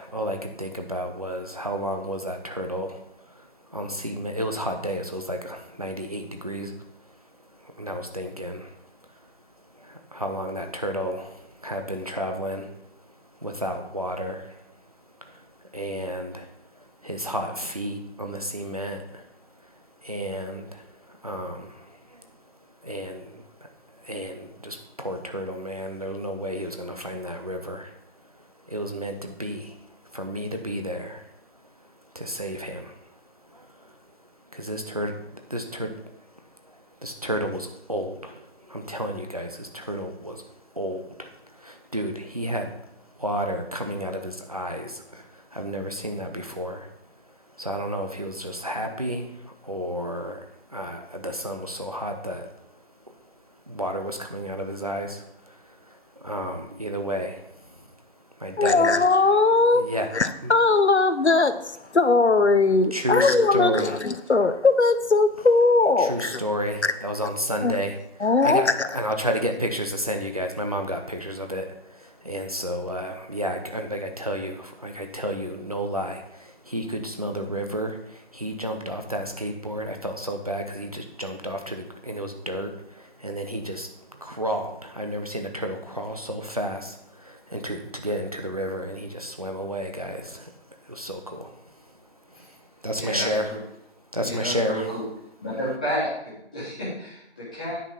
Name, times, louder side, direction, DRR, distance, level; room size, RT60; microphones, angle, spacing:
voice 1, 0.0-35.9 36.3-59.4 59.7-60.5 62.9-64.3 66.0-93.5 94.0-94.9, equal, 35° right, 4 dB, 0.9 m, -32 dB
voice 2, 58.6-59.8 60.2-61.5 61.9-66.4 67.6-67.7 68.2-68.9, left 3 dB, 80° left, 11 dB, 0.9 m, -19 dB
voice 3, 92.9-93.5 94.2-95.0 95.4-97.8, equal, 5° left, -12 dB, 1.9 m, -31 dB
9.8 x 6.4 x 5.5 m, 0.82 s
figure-of-eight pair, 175°, 33 cm